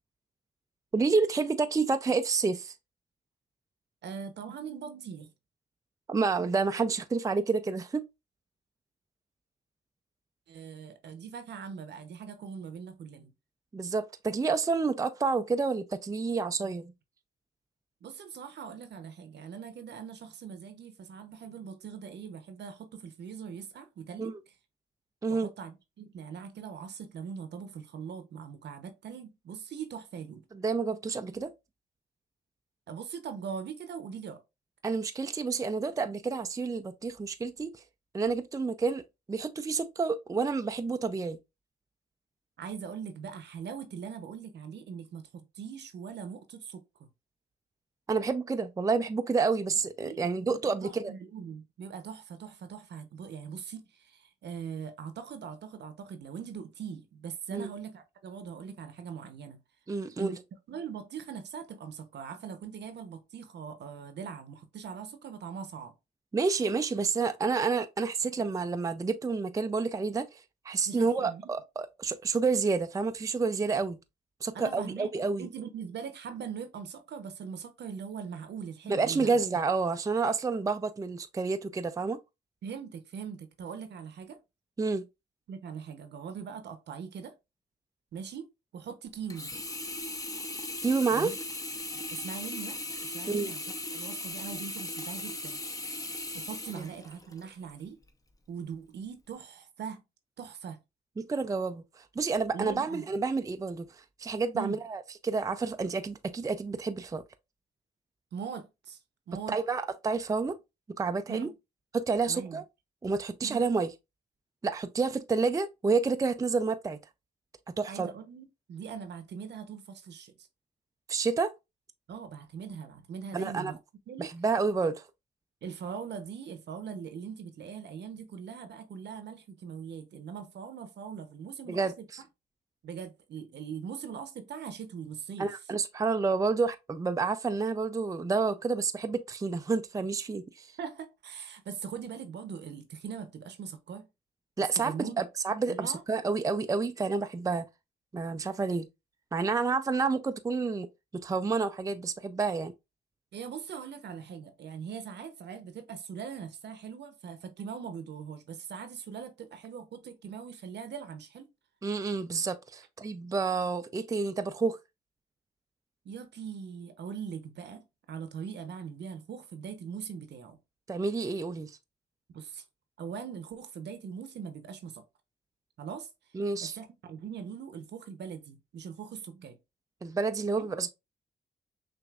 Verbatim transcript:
قولي لي بتحبي تاكلي فاكهة ايه في الصيف؟ آه طبعا البطيخ. ما ده ما حدش يختلف عليه كده كده. آه دي فاكهة عامة بقى، دي حاجة كومن ما بيننا كلنا. بالظبط، بتاكليه اصلا متقطع وكده ولا بتاكليه عصاير؟ بصي بصراحة أقول لك على حاجة، يعني أنا كده أنا شخص مزاجي، فساعات بحب البطيخ ده إيه، بحب أحطه في الفريزر يسقع يتلج، مم. مم. وأحط عليه شوية نعناع كده وعصرة ليمون وأضربه في الخلاط مع مكعبات تلج. بصي تحفة يا لولو. ده ما جربتوش قبل كده. بصي طب جاوبيه كده وقولي لي رأيك. انا مشكلتي، بصي انا دقت قبل كده عصير البطيخ، مشكلتي ان انا جبته من مكان بيحطوا فيه سكر وانا بحبه طبيعي. عايزة أقول لك بقى حلاوة اللي أنا بقول لك عليه، إنك ما تحطيش ولا نقطة سكر. انا بحبه كده والله، بحبه كده قوي، بس آه، يعني دقته بيبقى قبل تحفة كده. يا لولو، بيبقى تحفة تحفة تحفة. يعني بصي، آه، اعتقد اعتقد اعتقد لو انت دقتيه، بس انا مم. هقول لك على حاجه برضه، هقول لك على حاجه معينه. مم. قول. انك تختاري البطيخه نفسها تبقى مسكره، عارفه لو كنت جايبه البطيخه آه، دلع وما حطيتش عليها سكر يبقى طعمها صعب. ماشي ماشي، بس انا انا انا حسيت لما لما جبته من المكان اللي بقول لك عليه ده، حسيت ان هو بتحبيه. آه، آه، ش- شوجر زياده، فاهمه؟ في شوجر زياده قوي، مسكر انا قوي قوي فاهماكي، انت قوي. بالنسبه لك حابه انه يبقى مسكر، بس المسكر اللي هو المعقول ما الحلو بقاش المقبول. مجزع، اه، عشان انا اصلا بهبط من السكريات وكده، فاهمه؟ فهمتك فهمتك. طب اقول لك على حاجه، امم. اقول لك على حاجه، جربي بقى تقطعيه كده، ماشي، وحطي كيوي. كيلو معاه. يعني اسمعي مني بقى، اسمعي مني مم. عشان الوصفه دي انا وبنتي بنحبها جدا. وحطي آه. معلقه عسل نحل عليه ودوقيه، تحفه تحفه. ممكن اجاوبه. بصي انا ب... انا بعمل لازم. انا بعمل ايه برضه؟ في حاجات مم. بعملها في كده، عارفه؟ انت اكيد اكيد اكيد بتحبي الفراوله. موت قطعي موت. بقى، قطعي الفراوله مكعبات مم. عادي، حطي عليها سكر، تمام. وما تحطيش عليها مم. ميه. لا، حطيها في التلاجة وهي كده كده هتنزل الميه بتاعتها، عايزه تحفه. اقول لك دي انا بعتمدها طول فصل الشتاء. في الشتاء. اه بعتمدها بعتمدها انا دايما. انا بصي لك، بحبها قوي برضه. الفراوله دي، الفراوله اللي, اللي انت بتلاقيها الايام دي كلها بقى كلها ملح وكيماويات، انما الفراوله الفراوله في الموسم الاصلي بجد. بتاعها، بجد ال- الموسم الاصلي بتاعها شتوي مش انا انا صيف. سبحان الله برضه ببقى عارفه انها برضه دواء وكده، بس بحب التخينه ما تفهميش فيه. بس خدي بالك برضو التخينه ما بتبقاش مسكره، لا، ساعات السموم بتبقى ساعات بتبقى طلع. مسكره قوي قوي قوي، فانا بحبها. ما مش عارفه ليه، مع انها انا عارفه انها ممكن تكون متهرمنه وحاجات، بس بحبها يعني. هي بصي اقول لك على حاجه، يعني هي ساعات ساعات بتبقى السلاله نفسها حلوه، ف- فالكيماوي ما بيضرهاش، بس ساعات السلاله بتبقى حلوه وكتر الكيماوي يخليها دلع مش حلو. امم، بالظبط. طيب آه، ايه تاني؟ طب الخوخ. يابي اقول لك بقى على طريقه بعمل بيها الخوخ في بدايه الموسم بتاعه. تعملي ايه؟ قولي لي. بصي، اولا الخوخ في بدايه الموسم ما بيبقاش مسكر، خلاص، ماشي. بس احنا عايزين يا لولو الخوخ البلدي مش الخوخ السكري. البلدي اللي هو بيبقى صغ-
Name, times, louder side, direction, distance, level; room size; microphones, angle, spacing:
voice 1, 0.9-2.7 6.1-8.1 13.7-16.9 24.2-24.4 25.2-25.5 30.5-31.5 34.8-37.7 38.1-41.4 48.1-51.1 57.5-57.7 59.9-60.4 66.3-70.4 70.7-74.0 74.4-75.5 78.9-82.2 84.8-85.0 90.8-91.3 93.3-93.5 96.7-96.9 101.2-107.2 109.5-110.6 111.0-111.5 111.9-112.6 113.0-113.9 114.6-117.0 117.8-118.1 121.1-121.5 123.3-123.7 124.2-125.0 131.7-132.2 135.4-140.7 144.6-147.7 148.1-148.9 149.3-150.9 151.1-152.7 161.8-164.8 170.9-171.8 176.3-176.8 180.0-180.9, right 4 dB, 20° right, 0.4 m, -29 dB
voice 2, 4.0-5.3 10.5-13.3 18.0-24.3 25.3-30.4 32.9-34.4 42.6-47.1 50.0-59.6 60.2-60.4 60.7-65.9 70.9-71.4 74.5-75.1 75.4-79.3 82.6-84.4 85.5-87.3 88.1-88.5 88.7-89.5 91.1-91.4 91.9-93.6 93.9-95.6 96.3-98.0 98.5-100.0 100.4-100.8 102.5-103.0 104.5-104.8 108.3-109.0 109.3-109.6 111.3-111.5 112.3-112.6 113.4-113.6 117.9-120.3 122.1-123.8 124.1-124.3 125.6-132.1 132.8-135.5 140.8-144.1 144.7-145.2 145.7-146.0 153.3-161.5 166.0-170.6 172.3-172.6 173.0-175.0 175.8-176.1 176.6-179.6 180.6-180.7, right 7 dB, 70° right, 0.8 m, -41 dB
Sink (filling or washing), 89.3-97.5 98.1-98.2, left 2 dB, 20° left, 0.8 m, -38 dB
6.0 x 2.5 x 2.4 m
cardioid pair, 65°, 18 cm